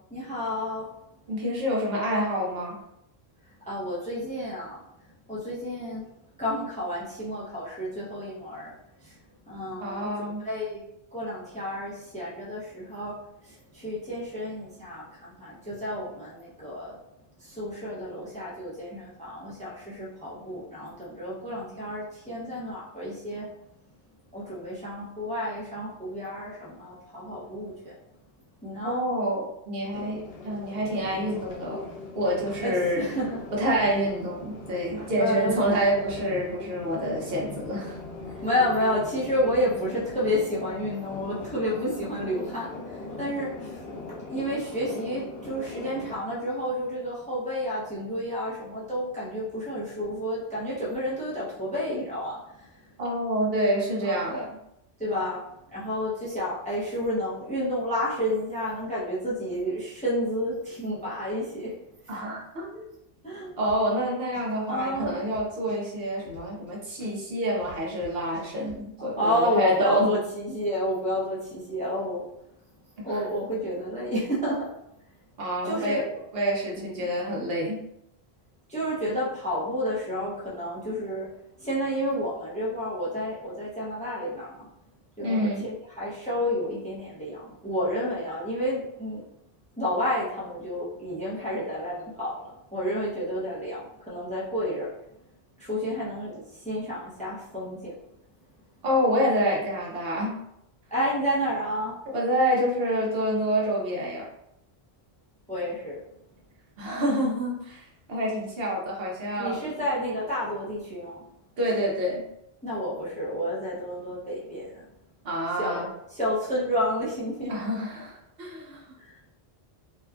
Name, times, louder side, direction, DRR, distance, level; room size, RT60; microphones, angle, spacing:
voice 1, 0.1-0.9 3.7-4.8 5.3-6.1 6.4-8.7 9.0-9.2 9.5-10.1 10.4-10.8 11.1-17.0 17.4-23.5 24.3-27.9 28.6-29.0 32.6-33.4 35.2-35.6 38.4-43.8 44.1-52.7 54.0-54.3 55.0-55.4 55.7-61.8 62.0-62.2 63.2-63.5 64.7-65.2 69.2-72.2 73.0-74.7 75.6-76.0 76.8-77.0 78.7-81.3 81.6-84.7 85.2-85.5 86.0-89.2 89.8-94.9 95.6-97.9 100.9-102.0 105.5-106.0 109.4-111.2 112.6-114.8 115.6-117.5 119.0-119.1, equal, 10° left, -7 dB, 0.6 m, -30 dB
voice 2, 1.3-2.8 9.8-10.4 28.8-31.9 32.1-33.0 33.5-38.0 53.0-54.6 62.1-62.9 63.6-70.1 73.1-73.2 75.4-77.8 85.2-85.7 98.8-100.4 102.1-104.3 106.8-109.8 111.6-112.2 115.2-115.9 117.5-118.9, equal, 65° right, -4 dB, 0.9 m, -27 dB
sound 1, 29.9-46.2, left 2 dB, 75° left, 0.8 m, -40 dB
sound 2, 63.7-64.0 64.3-66.7 67.0-68.8, right 3 dB, 50° left, 1.2 m, -48 dB
2.8 x 2.2 x 2.4 m, 0.81 s
omnidirectional pair, 1.1 m